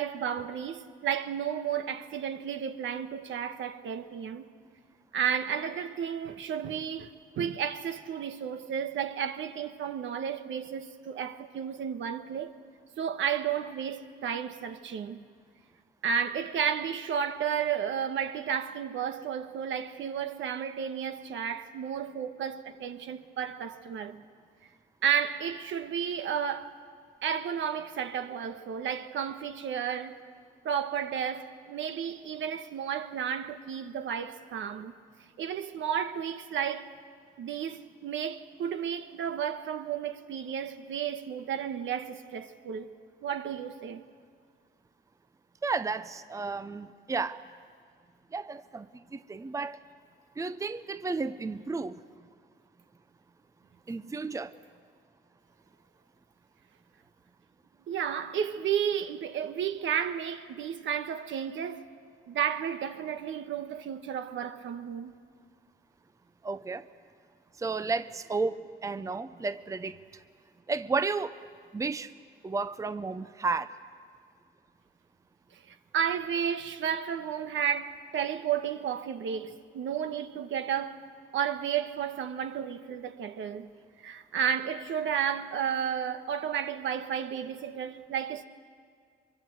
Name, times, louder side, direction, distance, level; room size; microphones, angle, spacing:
voice 1, 0.0-4.5 5.1-7.1 7.4-12.5 13.0-15.2 16.0-24.2 25.0-26.7 27.2-30.2 30.6-34.9 35.4-36.9 37.4-42.9 43.2-44.0 57.9-61.9 62.3-65.2 75.7-81.1 81.3-83.7 84.0-88.4, right 8 dB, 70° right, 1.3 m, -32 dB
voice 2, 45.6-47.4 48.3-49.8 50.4-52.0 53.9-54.5 66.4-66.9 67.6-70.2 70.7-71.4 71.7-72.1 72.4-73.8, right 4 dB, 15° right, 0.6 m, -33 dB
24.0 x 23.5 x 8.0 m
cardioid pair, 90°, 20 cm